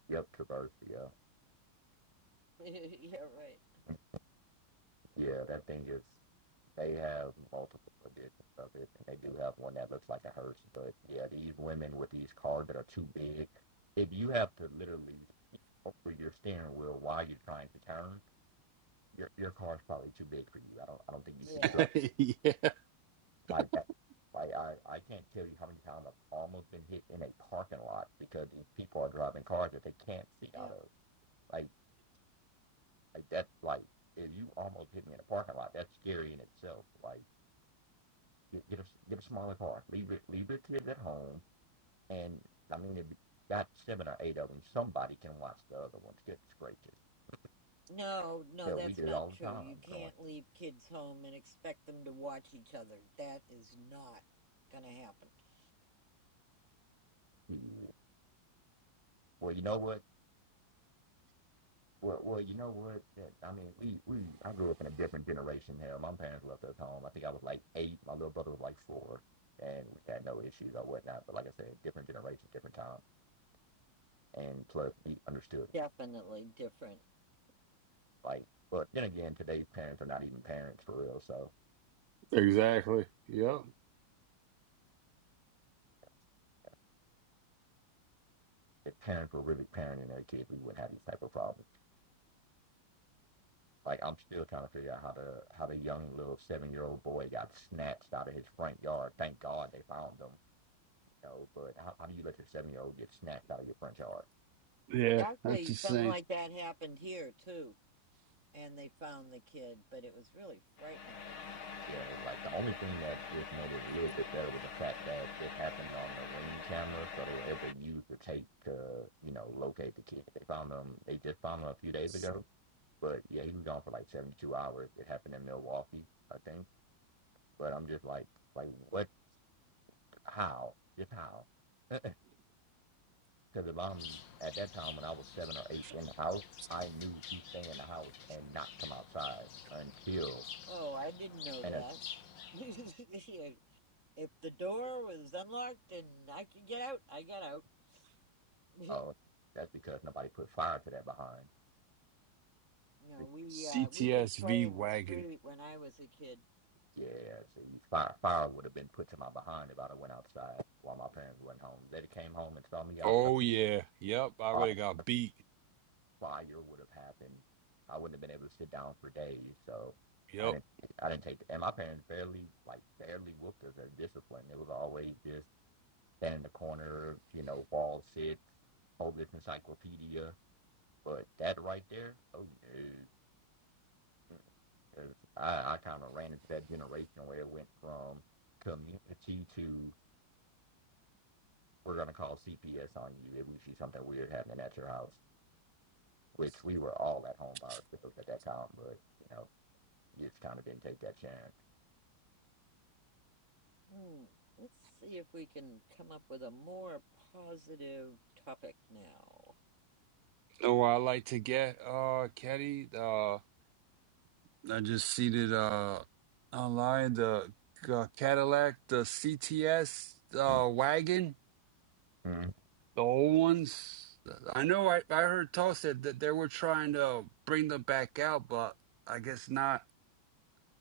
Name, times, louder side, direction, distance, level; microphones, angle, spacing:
voice 1, 0.1-1.1 3.9-4.0 5.2-6.0 6.8-8.3 8.6-13.5 14.0-15.3 16.0-18.2 19.2-21.9 23.5-23.8 24.3-30.9 31.5-31.7 33.1-33.9 34.2-37.2 38.5-41.4 42.1-42.4 42.7-43.2 43.5-46.8 48.7-50.1 57.5-57.9 59.4-60.0 62.0-69.2 69.6-73.0 74.3-75.7 78.2-78.4 78.7-81.5 88.9-91.6 93.8-100.4 101.2-104.2 111.9-122.4 123.0-126.7 127.6-128.3 128.6-129.1 130.2-131.4 131.9-132.1 133.5-136.4 136.7-140.5 141.6-141.8 148.9-149.1 149.5-151.5 153.2-153.3 157.0-163.1 164.5-164.7 166.2-167.4 167.9-169.9 170.4-170.6 171.0-175.4 176.2-178.4 179.0-180.3 181.1-183.1 184.3-184.4 184.9-188.2 188.6-189.9 191.8-195.2 196.4-199.0 199.3-199.5 200.2-201.5 220.5-220.6 222.2-222.5, right 2 dB, 15° right, 3.9 m, -41 dB
voice 2, 2.6-3.6 21.4-21.8 30.5-30.7 47.9-54.2 54.7-55.1 75.7-77.0 105.2-107.7 108.5-111.2 140.7-142.0 142.5-143.6 144.2-147.6 147.9-148.0 148.7-149.0 153.0-156.4 203.9-204.3 204.6-204.7 205.0-208.2 208.5-209.2, right 2 dB, 35° right, 6.4 m, -45 dB
voice 3, 21.6-22.7 82.3-83.6 104.9-106.1 135.8-135.9 153.5-155.2 163.0-165.3 170.3-170.5 197.7-197.8 210.6-213.4 214.6-216.0 216.5-217.5 217.8-221.3 223.0-228.7 229.1-229.8, right 15 dB, 80° right, 0.8 m, -31 dB
sound 1, 110.8-117.7, left 6 dB, 90° left, 3.5 m, -45 dB
Bird, 133.9-142.9, left 8 dB, 65° left, 2.1 m, -49 dB
omnidirectional pair, 2.2 m